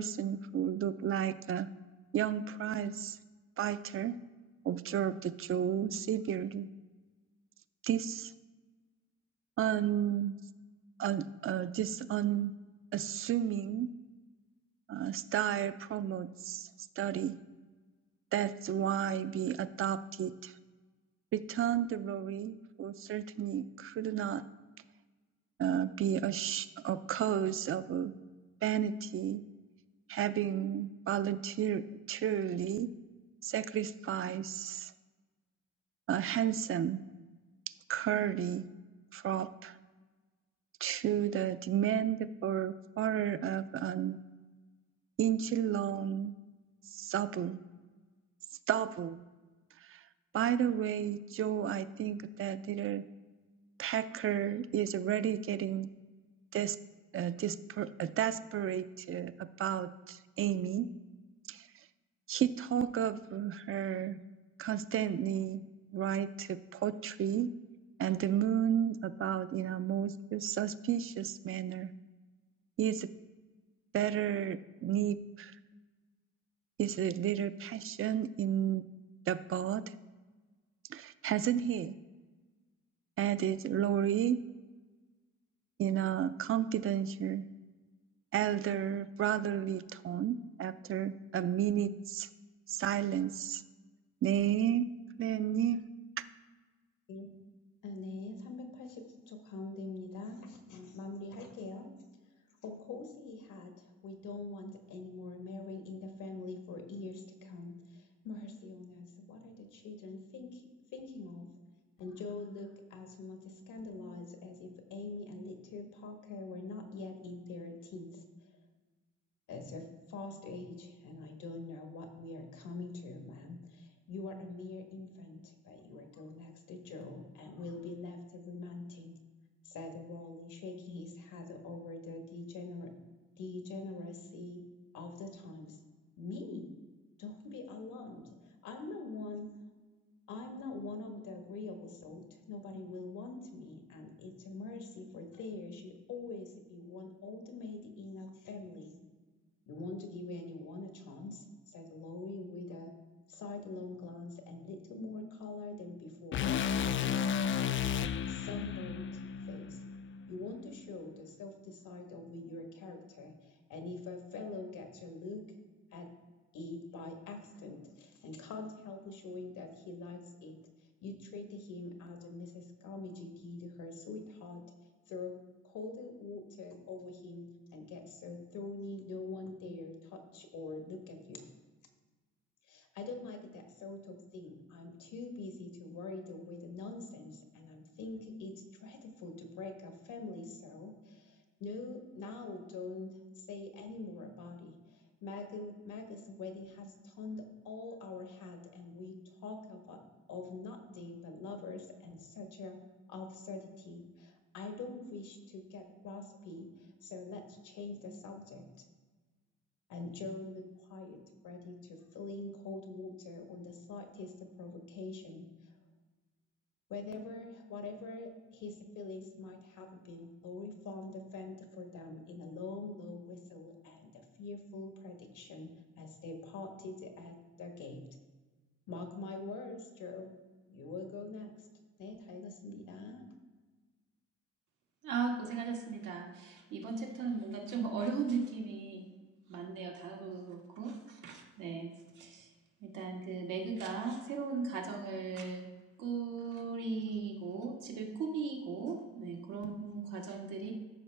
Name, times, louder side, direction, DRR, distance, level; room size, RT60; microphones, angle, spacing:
voice 1, 0.0-1.7 2.1-3.2 3.6-4.2 4.6-6.7 7.8-8.3 9.6-10.3 11.0-12.5 12.9-13.9 14.9-16.7 17.0-17.4 18.3-20.5 21.3-24.4 25.6-28.2 28.6-29.4 30.1-32.9 33.4-34.9 36.1-37.0 37.9-38.7 39.1-39.8 40.8-44.2 45.2-46.3 46.9-47.6 48.7-49.2 49.9-50.0 50.3-53.0 53.8-55.9 56.5-56.8 57.1-60.9 61.5-61.7 62.3-64.2 64.6-65.6 65.9-67.5 68.0-71.9 72.8-73.1 73.9-75.5 76.8-78.8 79.3-79.8 80.9-81.9 83.2-84.4 85.8-87.5 88.3-92.3 92.7-93.6 94.2-94.9 95.2-95.9, right 10 dB, 45° right, 14 dB, 0.5 m, -32 dB
voice 2, 97.8-101.9 102.6-111.5 112.0-118.2 119.5-129.1 129.6-132.9 133.4-134.6 134.9-135.8 136.2-136.7 137.2-138.3 138.6-139.5 140.3-148.9 149.7-152.9 153.3-156.5 156.8-157.3 158.3-159.1 159.5-159.8 160.3-165.4 165.9-166.1 166.5-170.6 171.0-174.6 175.1-175.4 175.6-177.5 177.7-181.5 182.7-188.5 188.8-199.2 199.4-200.0 200.3-202.8 203.1-208.8 209.9-210.6 210.9-211.2 211.4-214.3 214.6-215.4 216.9-225.7 226.0-228.0 228.9-230.3 230.7-231.5 232.0-233.2, left 3 dB, 85° left, 5 dB, 1.4 m, -44 dB
Reaper Horn, 156.3-160.5, left 8 dB, 40° left, 0.4 m, -33 dB
voice 3, 235.0-239.1 239.5-241.9 242.2-242.5 242.8-245.7 246.0-250.7, right 5 dB, 90° right, 0 dB, 1.9 m, -38 dB
13.5 x 5.4 x 3.4 m, 1.3 s
cardioid pair, 90°, 30 cm